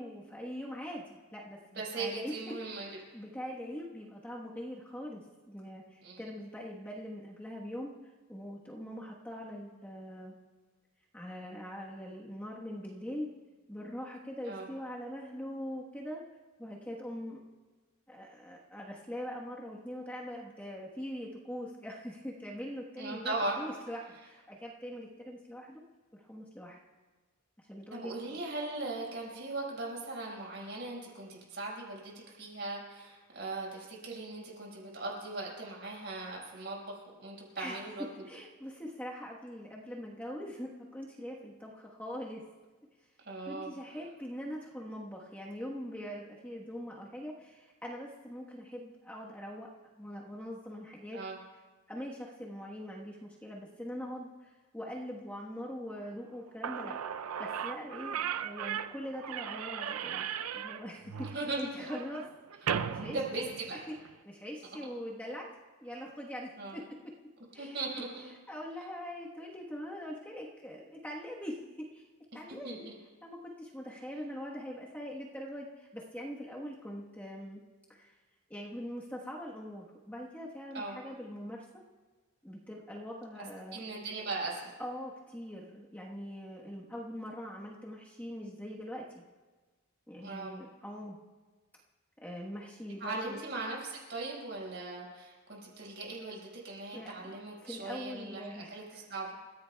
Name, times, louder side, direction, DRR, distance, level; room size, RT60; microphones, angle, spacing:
voice 1, 0.0-7.9 8.3-10.3 11.1-13.3 13.7-16.2 16.6-17.4 18.1-25.8 26.1-26.8 27.6-28.4 37.6-37.8 38.3-42.4 43.5-49.7 50.0-51.2 51.9-57.0 57.4-60.3 60.5-62.3 62.5-63.5 63.9-64.0 64.2-65.5 65.8-66.8 67.5-67.8 68.5-71.6 71.9-72.0 72.3-72.8 73.2-77.6 77.9-78.2 78.5-81.7 82.4-83.8 84.8-89.2 90.1-91.2 92.2-93.4 96.9-97.4 97.6-98.8, equal, 10° left, -4 dB, 1.2 m, -42 dB
voice 2, 1.7-2.9 6.0-6.2 14.5-14.7 23.0-23.6 27.9-38.0 43.2-43.7 51.1-51.4 61.3-61.9 62.9-63.8 66.6-66.8 67.6-68.3 72.6-72.9 80.7-81.0 83.7-84.6 90.2-90.5 93.0-99.3, right 2 dB, 50° right, -3 dB, 5.2 m, -39 dB
Slam / Squeak, 56.3-56.4 56.6-64.1, right 8 dB, 90° right, 0.5 m, -37 dB
29.5 x 15.5 x 2.3 m, 1.3 s
head